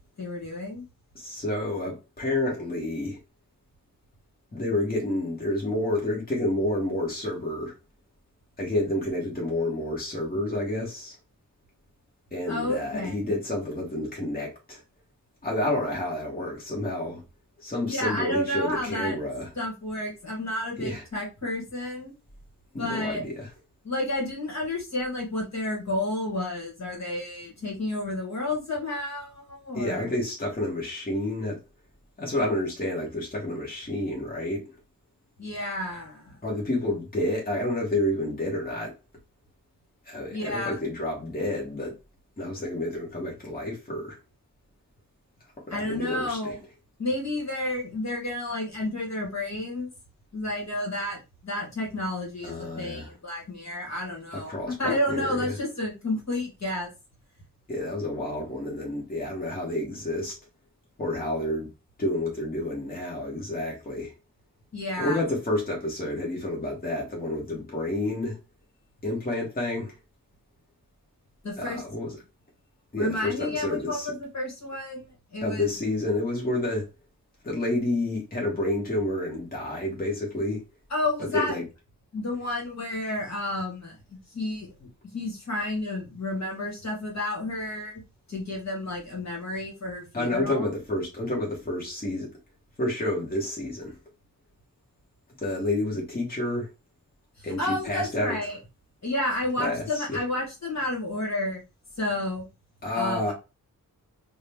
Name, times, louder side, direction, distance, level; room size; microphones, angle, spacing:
voice 1, 0.2-0.8 12.5-13.4 17.9-19.2 19.5-22.1 22.8-23.2 23.8-30.1 35.4-36.4 40.3-40.8 45.7-46.6 47.0-49.9 50.3-56.9 64.7-65.2 71.4-71.8 72.9-75.7 80.9-81.5 82.1-88.0 88.3-90.7 97.4-98.6 99.0-101.6 102.0-102.5 102.9-103.3, left 1 dB, 45° left, 1.4 m, -31 dB
voice 2, 1.1-3.2 4.5-7.7 8.6-11.1 12.3-14.8 15.4-17.2 17.6-19.5 20.8-21.0 22.7-23.5 29.7-31.6 32.2-34.6 36.4-38.9 40.0-41.9 42.4-44.2 45.7-46.6 52.4-53.1 54.3-55.6 57.7-60.4 61.0-61.7 62.0-64.1 65.0-68.4 69.0-70.0 71.6-72.2 72.9-74.1 75.4-76.9 77.4-80.6 81.3-81.6 90.1-92.3 92.8-93.9 95.4-96.7 97.4-98.4 99.6-100.2 102.8-103.3, left 1 dB, 25° left, 1.3 m, -29 dB
3.8 x 2.2 x 3.4 m
wide cardioid pair, 120°, 36 cm